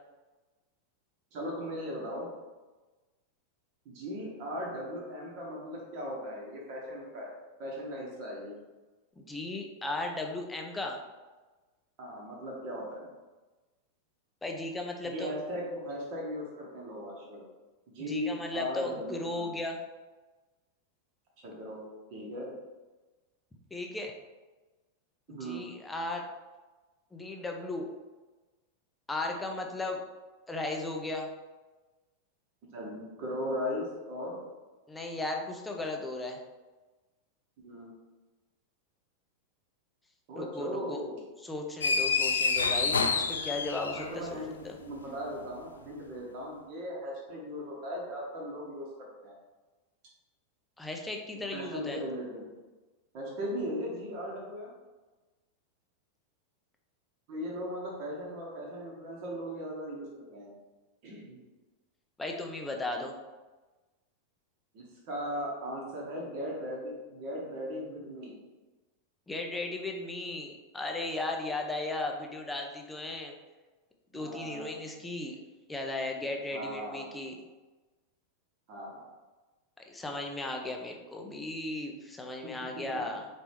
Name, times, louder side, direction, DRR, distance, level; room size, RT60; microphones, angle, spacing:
voice 1, 1.3-2.3 3.8-8.5 12.0-13.1 15.0-17.4 17.9-19.5 21.4-21.8 22.1-22.5 25.3-25.7 32.7-34.4 37.6-37.9 40.3-41.2 44.0-49.4 51.5-52.4 53.1-54.7 57.3-60.5 61.0-61.4 64.7-68.4 74.1-74.7 76.5-77.1 78.7-79.0, equal, 45° right, -3 dB, 1.1 m, -38 dB
voice 2, 9.2-11.0 14.4-15.3 18.1-19.8 23.7-24.1 25.3-26.3 27.1-27.9 29.1-30.0 30.5-31.3 34.9-36.4 40.4-41.0 41.4-44.8 50.8-52.0 62.2-63.1 69.3-73.3 74.1-75.4 75.7-77.4 79.9-83.3, left 2 dB, 10° left, 2 dB, 0.6 m, -36 dB
sound 1, 41.8-44.3, left 4 dB, 70° left, 0.3 m, -27 dB
4.5 x 3.0 x 3.3 m, 1.2 s
figure-of-eight pair, 90°, 0 cm